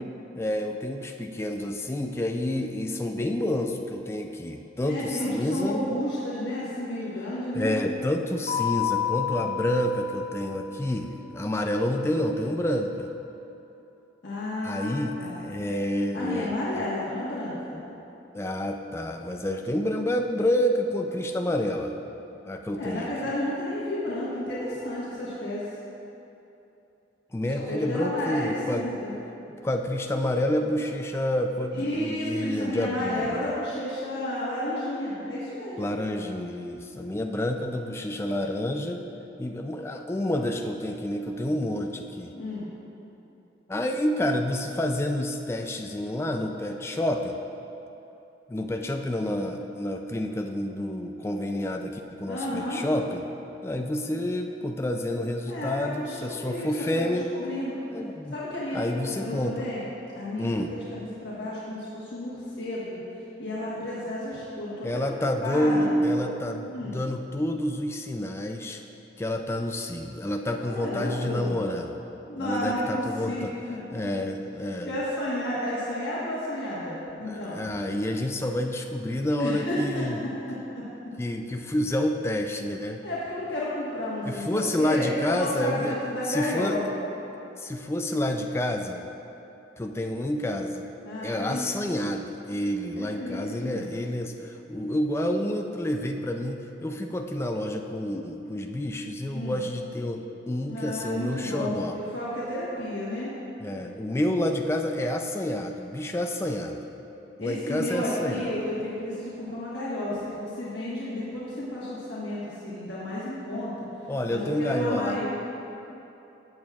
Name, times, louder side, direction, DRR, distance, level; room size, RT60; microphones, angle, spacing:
voice 1, 0.4-5.8 7.5-13.1 14.6-16.9 18.3-21.9 22.4-23.1 27.3-28.9 29.6-33.5 35.8-39.0 39.4-42.3 43.7-47.4 48.5-53.3 53.6-57.3 57.9-58.4 58.7-59.6 60.4-60.7 64.8-68.8 69.2-71.9 72.4-73.5 73.9-74.9 77.2-80.2 81.2-83.0 84.3-86.0 86.2-86.8 87.6-89.0 89.8-90.8 91.2-102.0 103.6-106.8 107.4-108.5 114.1-115.2, left 1 dB, 15° left, 3 dB, 0.3 m, -29 dB
voice 2, 4.9-7.7 14.2-15.5 16.1-17.8 22.7-25.6 27.5-29.1 31.7-35.9 42.3-42.7 52.3-52.8 55.5-57.7 58.3-59.8 60.1-63.0 63.4-65.9 66.7-67.0 70.6-71.6 72.3-73.0 73.3-73.8 74.9-77.6 79.4-80.0 80.7-80.8 83.0-87.0 91.0-91.7 93.0-93.9 99.3-99.6 100.7-103.3 107.4-113.9 114.3-115.3, left 1 dB, 65° left, -9 dB, 1.4 m, -32 dB
Keyboard (musical), 8.5-11.0, left 10 dB, 50° left, 1.3 m, -30 dB
14.0 x 7.1 x 2.4 m, 2.9 s
head